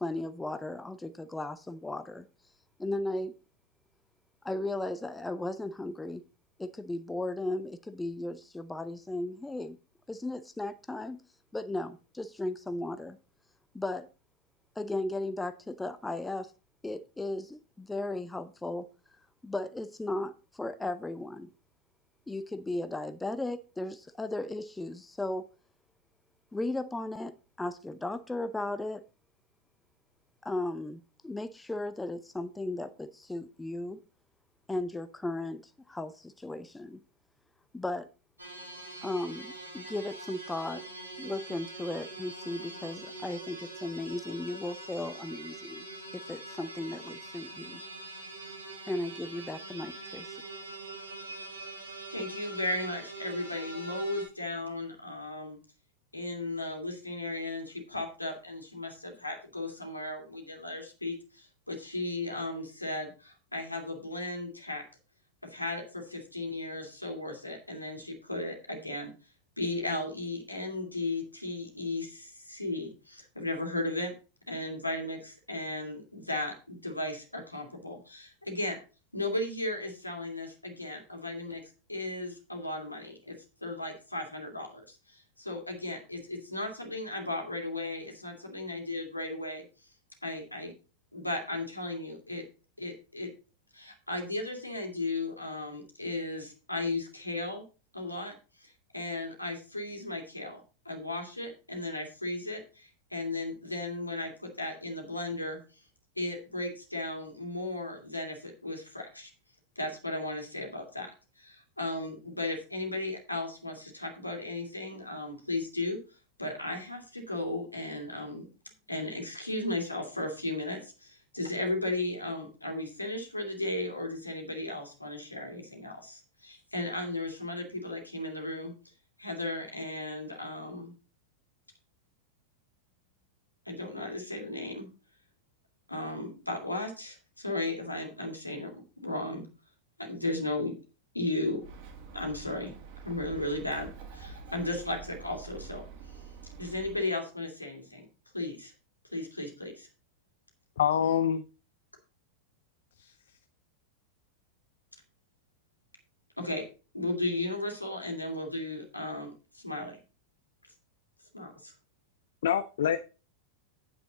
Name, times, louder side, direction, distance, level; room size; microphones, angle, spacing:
voice 1, 0.0-2.3 2.8-3.3 4.4-6.2 6.6-9.8 10.1-11.2 11.5-13.2 13.7-14.1 14.8-16.5 16.8-18.9 19.4-21.5 22.3-25.4 26.5-29.0 30.4-34.0 34.7-35.6 35.9-37.0 37.7-38.1 39.0-40.8 41.2-45.8 46.1-47.8 48.9-50.4, left 2 dB, 5° left, 0.7 m, -36 dB
sound 1, 38.4-54.3, right 2 dB, 85° right, 3.2 m, -44 dB
voice 2, 52.1-55.6 56.1-64.8 65.4-69.1 69.6-74.1 74.5-78.8 79.1-81.6 81.9-83.4 83.6-89.6 90.2-90.7 91.1-92.5 92.8-93.3 93.7-97.6 97.9-105.6 106.2-109.3 109.8-111.1 111.4-116.0 116.4-118.5 118.9-128.7 129.2-130.9 133.7-134.9 135.9-138.7 139.0-139.5 140.0-140.7 141.1-141.6 142.1-142.7 143.0-146.2 146.6-148.1 148.3-148.7 149.1-149.9 156.4-156.6 156.9-160.0 161.3-161.7, left 2 dB, 85° left, 2.6 m, -35 dB
Bird, 141.6-147.0, right 5 dB, 45° right, 2.1 m, -47 dB
voice 3, 150.8-151.4 153.0-153.1 162.4-163.0, left 9 dB, 60° left, 0.5 m, -26 dB
9.2 x 7.8 x 4.0 m
figure-of-eight pair, 90°, 0 cm